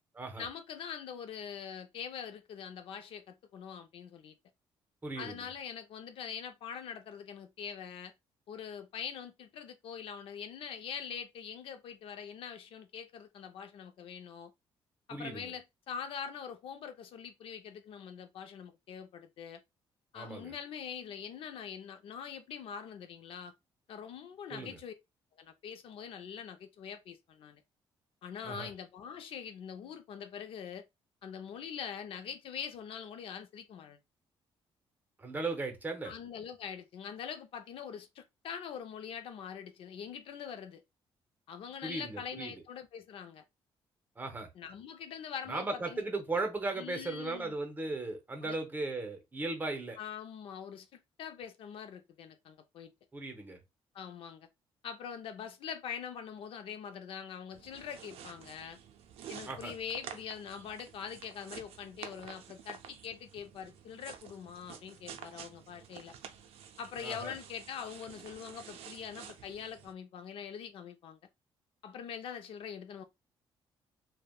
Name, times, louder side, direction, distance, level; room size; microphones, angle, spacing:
voice 1, 0.4-4.4 5.2-8.1 8.5-14.5 15.1-19.6 20.1-23.5 23.9-24.9 25.4-27.6 28.2-30.8 31.2-34.0 36.0-40.8 41.5-43.4 44.6-46.0 46.8-47.5 48.4-48.6 50.0-52.9 53.9-54.5 54.8-58.8 59.3-66.2 66.8-71.2 71.8-73.0, left 7 dB, 65° left, 0.4 m, -43 dB
voice 2, 5.0-5.5 15.1-15.5 20.1-20.5 24.5-24.8 28.4-28.7 35.2-36.1 41.8-42.5 44.2-44.5 45.5-50.0 53.1-53.6 59.5-59.7 67.0-67.3, right 2 dB, 20° right, 0.7 m, -37 dB
sound 1, 57.5-69.9, right 8 dB, 85° right, 0.5 m, -50 dB
3.3 x 2.1 x 2.3 m
cardioid pair, 135°, 10 cm